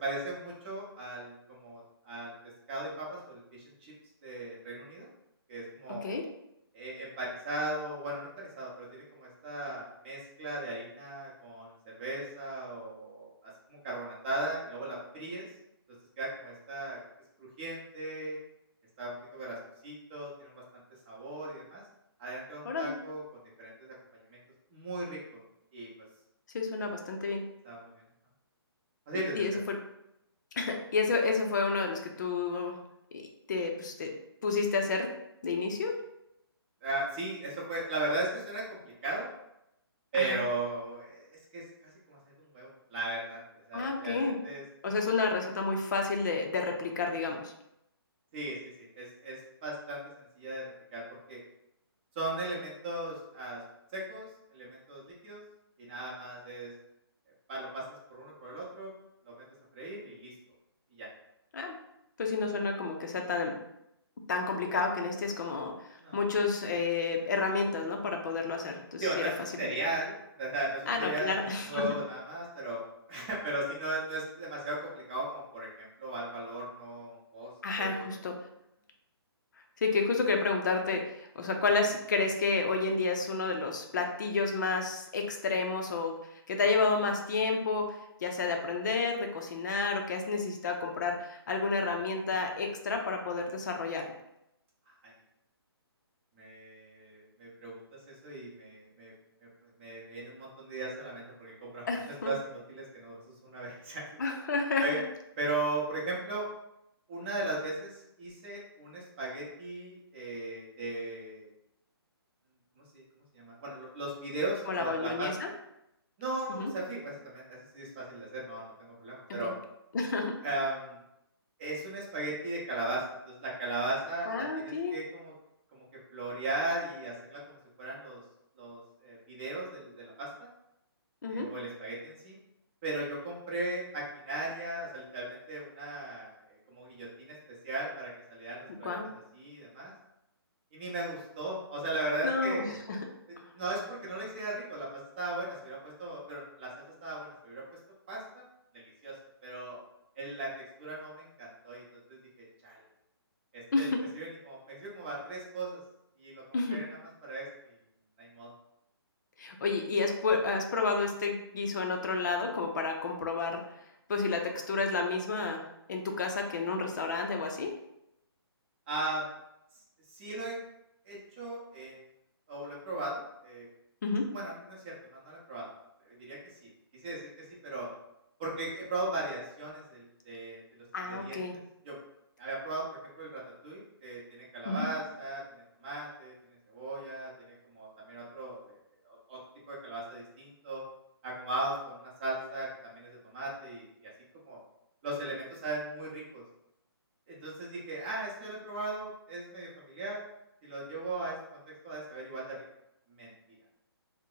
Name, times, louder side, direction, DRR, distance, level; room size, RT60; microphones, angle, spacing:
voice 1, 0.0-2.3 2.7-3.9 4.2-5.1 5.5-6.1 6.7-15.5 16.2-17.0 17.4-18.4 19.0-19.6 19.8-21.8 22.2-23.9 24.7-25.4 25.7-25.9 27.6-27.9 29.1-29.4 36.8-39.3 40.1-43.4 43.7-44.6 45.0-45.1 48.3-50.6 50.9-51.4 52.2-53.6 53.9-55.4 55.8-56.7 57.5-57.8 58.1-58.9 59.2-59.4 59.7-60.3 60.9-61.1 66.0-66.2 69.0-71.3 71.7-72.8 73.1-78.1 95.0-95.1 96.4-99.1 99.6-101.9 102.2-104.1 104.8-105.1 105.4-106.4 107.1-111.5 112.8-113.0 113.3-115.3 116.2-119.5 120.4-121.0 121.6-125.3 125.7-125.8 126.1-128.2 128.6-130.3 131.3-132.4 132.8-137.3 137.6-138.9 139.3-139.9 140.7-142.7 143.5-147.8 148.1-148.4 148.7-149.1 149.4-149.8 150.2-152.8 153.5-153.9 154.1-155.8 156.2-156.4 156.7-157.5 158.2-158.5 168.9-169.3 170.1-170.6 171.1-172.0 172.5-173.7 174.3-175.7 176.1-176.7 177.0-177.3 177.6-177.9 178.4-181.4 181.8-182.0 182.4-185.4 185.8-186.3 186.7-188.8 189.0-189.4 189.7-190.8 191.2-194.1 194.5-194.6 195.0-196.4 197.3-200.2 200.6-202.6 203.1-203.3, right 2 dB, 25° right, -5 dB, 0.8 m, -37 dB
voice 2, 22.6-23.0 26.5-27.4 29.3-29.8 30.6-32.8 33.1-33.2 33.5-34.1 34.4-35.1 35.4-35.9 40.2-40.4 43.7-44.4 44.8-47.5 61.5-61.8 62.2-63.6 64.3-69.2 69.6-69.7 70.9-71.8 77.6-78.3 79.8-86.1 86.5-94.1 101.9-102.3 104.2-105.0 114.7-115.5 116.5-116.7 119.4-119.5 119.9-120.4 124.3-125.0 131.2-131.5 138.8-139.1 142.2-143.0 153.7-154.0 156.5-156.8 159.4-163.6 164.1-165.6 165.9-167.7 174.0-174.3 180.9-181.6 184.7-184.9, left 4 dB, 45° left, 3 dB, 0.5 m, -30 dB
2.8 x 2.1 x 3.7 m, 0.83 s
hypercardioid pair, 165°, 14 cm